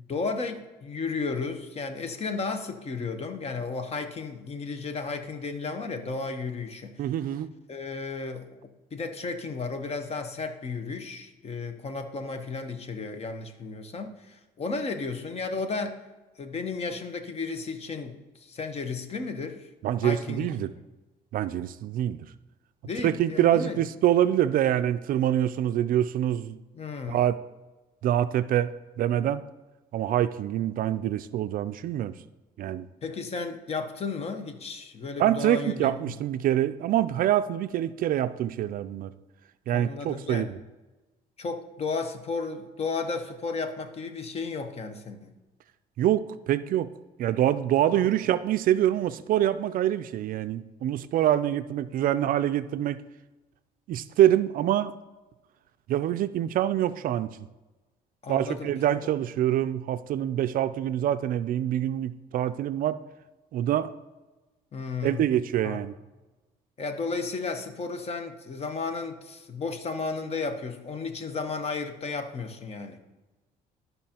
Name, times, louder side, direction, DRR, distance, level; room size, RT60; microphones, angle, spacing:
voice 1, 0.1-7.0 7.7-8.5 8.9-16.0 16.4-19.7 20.0-20.5 22.8-23.8 26.7-27.2 33.0-36.1 39.7-40.5 41.4-45.3 47.9-48.1 58.2-58.7 64.7-65.3 65.6-65.8 66.8-73.0, left 4 dB, 40° left, 7 dB, 0.9 m, -33 dB
voice 2, 7.0-7.5 19.8-20.7 21.3-22.2 23.0-26.6 27.1-27.4 28.0-28.7 29.0-29.4 29.9-32.1 32.6-32.9 35.2-39.1 39.7-40.6 46.0-46.9 47.2-53.0 53.9-54.9 55.9-57.3 58.3-63.0 63.5-63.9 65.0-65.9, right 11 dB, 55° right, 12 dB, 0.4 m, -25 dB
12.5 x 5.5 x 2.9 m, 1.1 s
cardioid pair, 110°, 17 cm